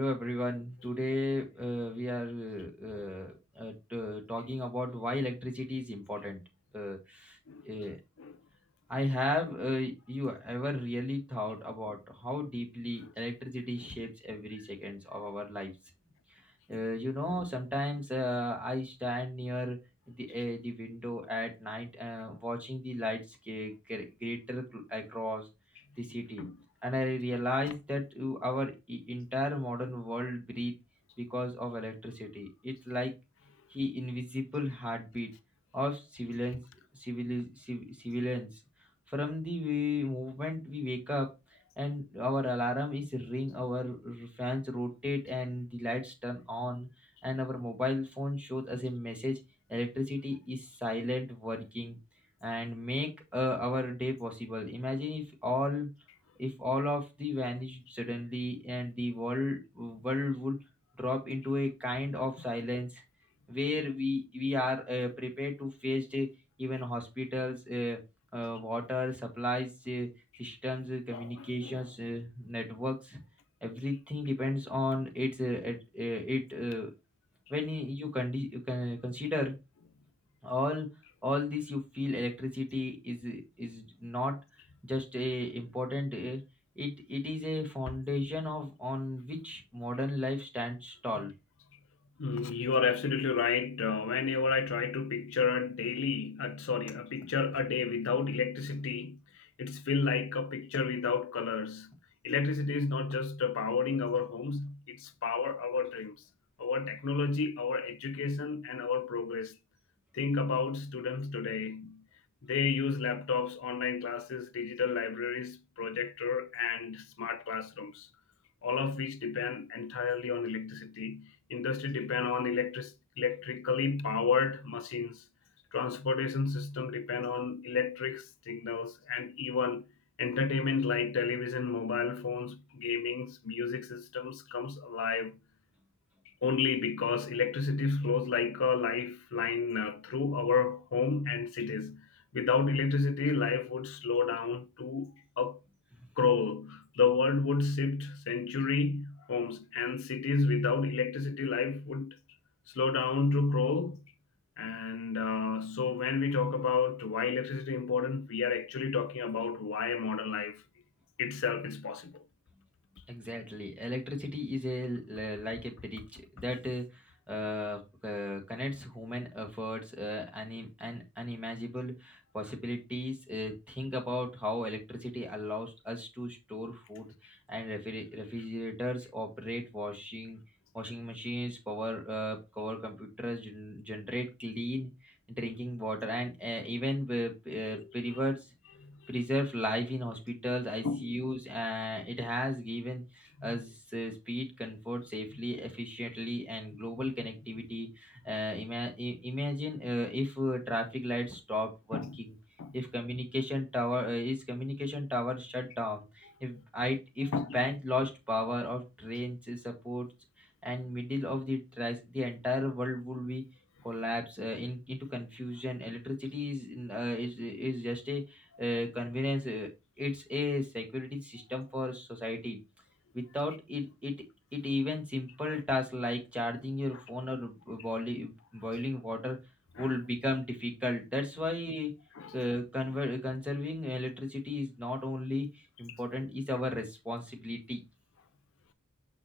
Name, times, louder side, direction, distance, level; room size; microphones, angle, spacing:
voice 1, 0.0-6.4 6.7-7.4 7.6-8.0 8.9-15.7 16.7-19.8 20.2-25.5 26.0-26.4 26.8-30.7 31.2-33.1 33.7-35.3 35.7-36.6 37.0-38.5 39.1-41.3 41.8-46.9 47.2-49.4 49.7-52.0 52.4-55.9 56.4-60.6 61.0-63.0 63.5-66.3 66.6-68.0 68.3-70.1 70.4-73.2 73.6-76.9 77.5-79.6 80.4-80.9 81.2-84.4 84.9-86.4 86.7-91.3 163.1-166.0 166.4-167.0 167.3-180.4 180.7-188.4 189.1-202.3 202.7-210.1 210.6-213.4 213.8-219.7 220.0-222.6 223.1-224.1 224.5-229.4 229.8-231.9 232.3-235.5 235.8-237.8, left 1 dB, 5° right, 1.7 m, -35 dB
voice 2, 71.1-71.8 92.2-99.2 99.6-102.0 102.2-106.2 106.6-109.6 110.1-112.1 112.4-118.1 118.6-125.2 125.7-129.9 130.2-135.4 136.4-142.1 142.3-145.1 145.4-145.6 146.2-152.2 152.7-154.0 154.6-160.6 161.2-162.2 187.6-188.2 188.8-188.9 190.8-191.1 193.4-193.5 197.0-197.1 201.9-202.1 202.6-202.7 207.3-207.6 229.8-229.9 232.2-232.3, left 5 dB, 60° left, 0.5 m, -31 dB
6.5 x 6.2 x 2.9 m
head